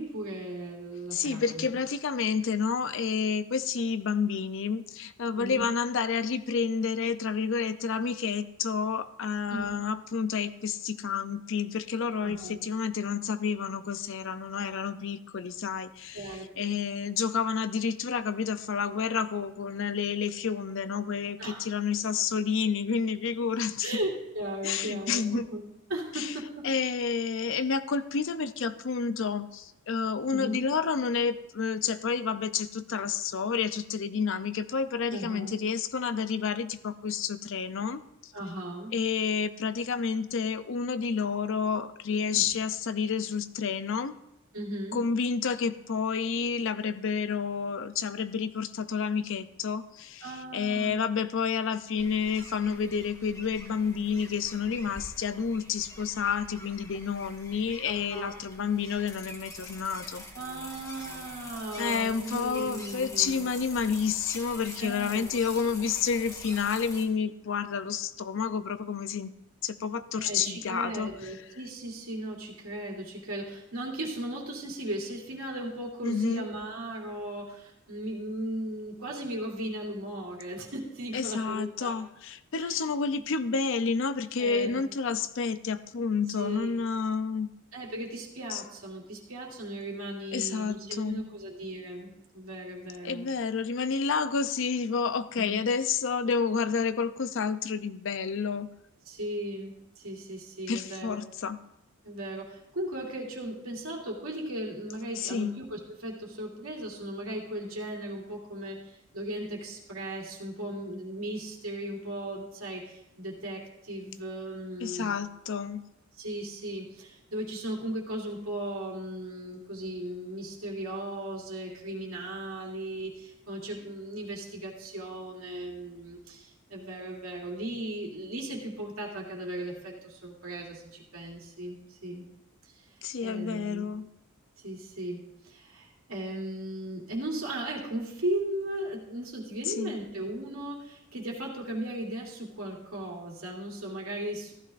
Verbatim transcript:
oppure la Sì, perché trama? praticamente, no, ehm, questi bambini, uhm, Mh-mh. volevano andare a riprendere, tra virgolette, "l'amichetto", Mh. uhm, appunto ai questi campi, perché loro Ah-ah. effettivamente non sapevano cos'erano, no, erano piccoli, sai, Certo. e giocavano addirittura, capito, a fa' la guerra co con le le fionde, no, quelle che tirano i sassolini, quindi figurati. Chiaro, chiaro. Ehm, e mi ha colpito perché appunto, uhm, uno di Mh-mh. loro non è p cioè poi vabbè c'è tutta la storia, tutte le dinamiche, poi praticamente Ah-ah. riescono ad arrivare tipo a questo treno, Ah-ah. e praticamente uno di loro Mh. riesce a salire sul treno, Mh-mh. convinto che poi l'avrebbero cioè avrebbe riportato l'amichetto. E Ah. vabbè poi alla fine fanno vedere quei due bambini che sono rimasti adulti, sposati, quindi dei nonni, e Ah-ah. l'altro bambino che non è mai tornato. Ah, Eh, un po' f ci okay. rimani malissimo perché veramente Eh. io come ho visto il finale mi mi guarda lo stomaco proprio come si si è proprio Eh, ci attorcigliato. credo. Sì, sì, sì, no, ci credo, ci credo. No, anch'io sono molto sensibile. Se il finale è un po' così Mh-mh. amaro, mi mhmm, quasi mi rovina l'umore, t ti dico la verità. Esatto, però sono quelli più belli, no, perché non te Eh. lo aspetti appunto, Sì. non Eh, perché ti s spiazzano, ti spiazzano e rimani non sai nemmeno Esatto. cosa dire. È vero, è È vero. vero, rimani là così tipo: "Okay, Mh-mh. adesso devo guardare qualcos'altro di bello." Sì, sì, sì, sì, Per è vero, forza. è vero. Comunque anche ci ho pensato, quelli che magari hanno più Sì. questo effetto sorpresa sono magari quel genere un po' come l'Orient Express, un po' m mystery, un po' sai, detective, mhmm Esatto. sì, sì, dove ci sono comunque cose un po', mhmm, così misteriose, criminali, quando c'è un'investigazione, mhmm, è vero, è vero. Lì lì sei più portata anche ad avere l'effetto sorpresa se ci pensi, sì. Sì, è Ehm, vero. sì, sì. Ehm, e non so ah, ecco un film, non so, ti viene in Sì. mente uno che ti ha fatto cambiare idea su qualcosa? Non so, magari s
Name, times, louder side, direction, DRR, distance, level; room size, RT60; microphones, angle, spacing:
voice 1, 0.0-1.7 5.3-5.7 9.5-9.7 12.2-12.6 16.1-16.8 21.4-21.7 23.8-25.6 25.9-26.7 30.3-30.7 35.1-35.6 38.3-38.9 42.3-42.5 44.5-45.0 50.2-51.0 57.8-58.4 60.3-63.5 64.7-65.2 70.1-81.9 82.6-82.8 84.4-84.8 86.4-86.8 87.7-93.3 95.3-95.6 99.1-101.2 102.0-115.1 116.1-132.2 133.2-133.9 134.6-144.5, right 1 dB, 90° right, -2 dB, 2.6 m, -37 dB
voice 2, 1.1-23.9 24.6-25.4 26.1-26.3 26.6-38.3 38.9-44.2 44.9-60.2 61.8-69.3 69.6-71.3 76.0-76.5 81.1-87.5 88.5-88.6 90.3-91.2 93.0-98.7 100.7-101.6 105.2-105.5 114.8-115.8 133.0-134.1 139.7-139.9, left 6 dB, 65° left, 13 dB, 0.5 m, -30 dB
sound 1, 52.0-67.1, left 1 dB, 15° left, 1.4 m, -45 dB
15.0 x 13.0 x 2.5 m, 0.84 s
head